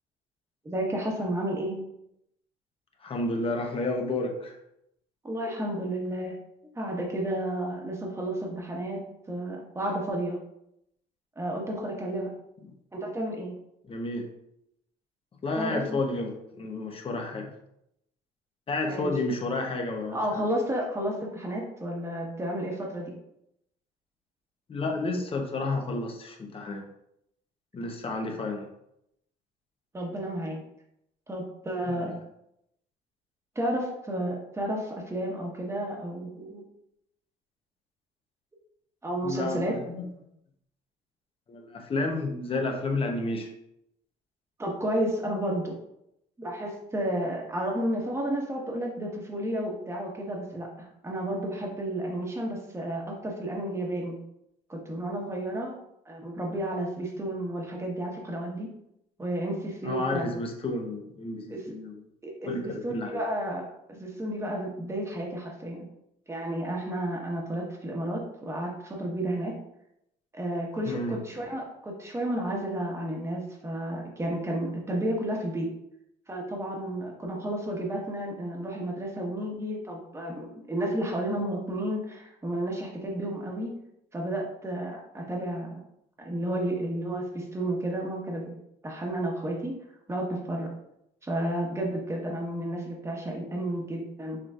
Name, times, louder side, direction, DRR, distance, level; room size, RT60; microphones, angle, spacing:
voice 1, 0.6-1.8 5.2-6.3 6.7-10.4 11.4-12.3 12.9-13.5 15.6-16.0 18.8-19.1 20.1-23.1 29.9-30.6 31.3-32.2 33.5-36.6 39.0-39.8 44.6-45.7 46.4-54.2 54.7-55.7 56.0-58.7 59.2-60.3 61.5-61.6 62.2-65.9 66.3-69.6 70.3-75.7 76.3-83.7 84.1-85.8 86.2-88.5 88.8-89.7 90.1-90.7 91.2-94.4, right 1 dB, 15° right, -1 dB, 1.2 m, -32 dB
voice 2, 3.0-4.6 13.8-14.2 15.4-17.5 18.7-20.4 24.7-26.9 27.7-28.7 31.9-32.0 39.2-40.1 41.5-43.5 59.8-62.0 62.5-63.2 70.8-71.2, left 2 dB, 35° left, 2 dB, 0.8 m, -31 dB
6.6 x 3.2 x 2.4 m, 0.80 s
cardioid pair, 110°, 17 cm